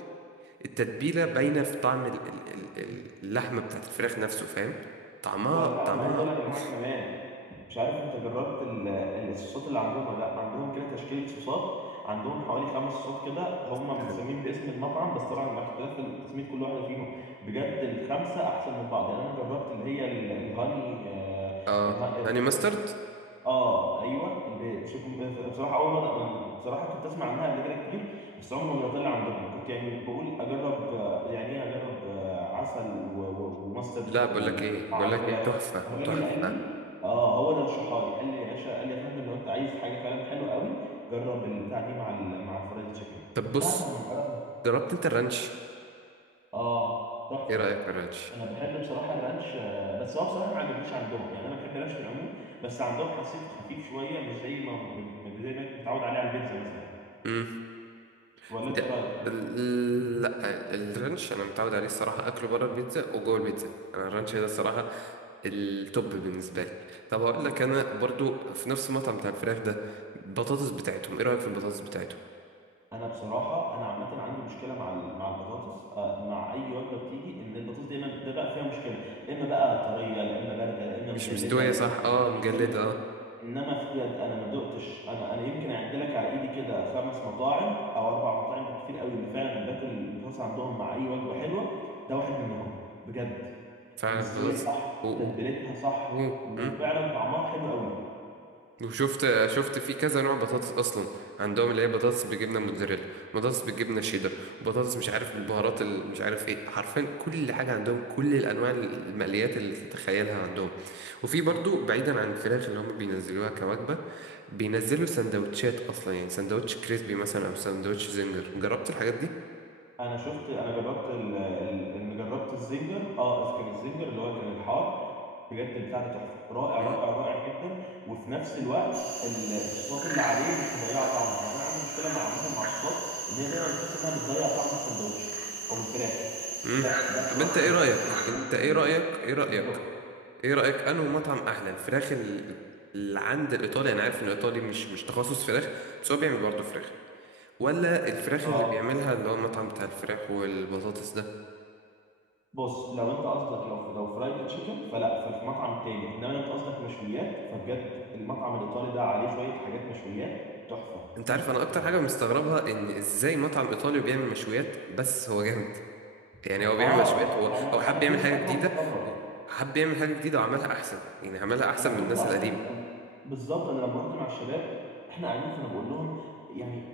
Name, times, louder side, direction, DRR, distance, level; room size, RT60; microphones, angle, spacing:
voice 1, 0.6-4.7 5.2-6.3 14.1-14.2 21.7-21.9 22.2-22.8 34.1-36.5 43.4-43.7 44.6-45.5 47.5-48.3 57.2-57.5 58.4-58.9 59.2-63.7 63.9-65.1 65.4-70.0 70.3-72.1 81.1-82.9 94.0-94.5 95.0-95.3 96.1-96.3 96.6-96.7 98.8-119.3 126.8-126.9 136.6-136.8 137.3-138.0 138.3-139.7 140.4-142.5 142.9-146.9 147.6-151.3 161.2-165.7 166.4-168.6 169.5-172.6, right 4 dB, 60° right, 8 dB, 0.5 m, -29 dB
voice 2, 5.5-7.1 7.7-22.7 23.4-34.6 34.9-35.5 35.9-36.7 37.0-43.2 43.5-44.4 46.5-47.0 47.3-47.6 48.3-56.8 58.5-59.1 72.9-75.6 75.9-82.8 83.4-91.7 92.1-92.7 93.0-93.3 94.1-94.9 95.2-96.1 96.5-97.9 111.5-111.6 120.0-125.1 125.5-128.9 129.2-135.3 135.7-136.2 136.7-137.7 138.0-138.8 139.5-139.8 148.4-148.7 152.5-160.3 160.7-161.6 166.8-169.0 171.8-172.8 173.2-174.7 175.1-176.8, right 1 dB, 15° right, -4 dB, 1.5 m, -32 dB
sound 1, 128.9-138.3, right 4 dB, 80° right, 1.2 m, -35 dB
12.5 x 11.5 x 2.7 m, 2.3 s
head